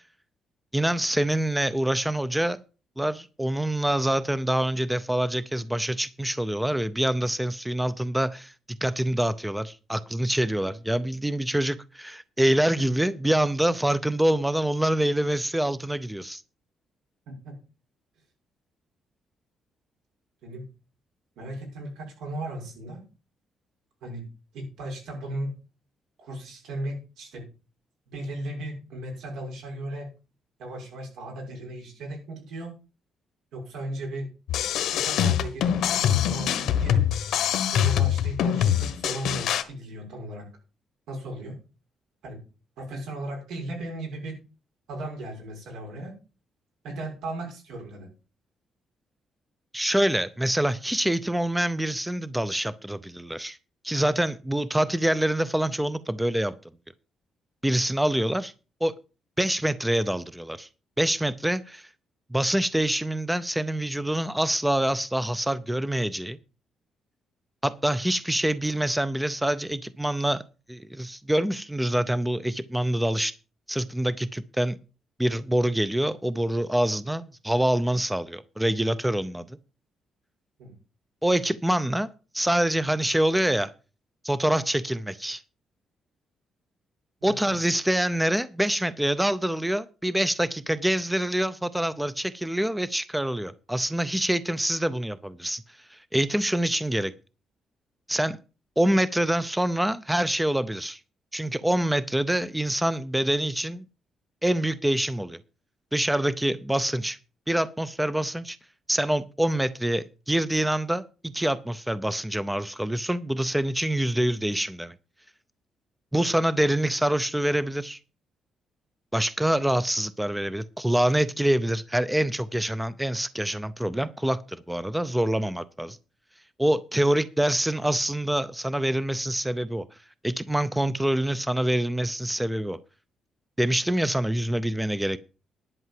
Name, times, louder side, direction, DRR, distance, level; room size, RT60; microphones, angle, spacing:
voice 1, 0.7-2.6 3.0-8.5 8.8-16.4 49.7-53.6 53.8-56.6 57.6-58.5 58.8-59.0 59.4-60.7 61.0-61.9 62.3-66.4 67.6-70.4 70.7-73.3 73.7-74.7 75.2-79.6 81.2-82.1 82.3-83.7 84.2-85.4 87.2-95.6 95.9-97.1 98.1-98.4 98.8-101.0 101.3-103.8 104.4-105.4 105.9-107.2 107.5-108.6 108.9-114.9 116.1-118.0 119.1-126.0 126.6-129.9 130.2-132.8 133.6-135.2, right 1 dB, 5° right, 15 dB, 0.5 m, -25 dB
voice 2, 21.4-23.0 24.0-24.2 24.5-25.6 26.2-27.5 28.1-30.1 30.6-32.7 33.5-34.3 34.9-37.2 37.7-40.5 41.1-41.5 42.2-42.4 42.8-44.4 44.9-46.1 46.8-48.1 80.6-80.8 87.2-87.5, right 1 dB, 90° right, 1 dB, 6.1 m, -36 dB
sound 1, 34.5-39.6, left 9 dB, 80° left, 1.2 m, -24 dB
11.0 x 5.7 x 7.5 m, 0.33 s
cardioid pair, 155°, 0 cm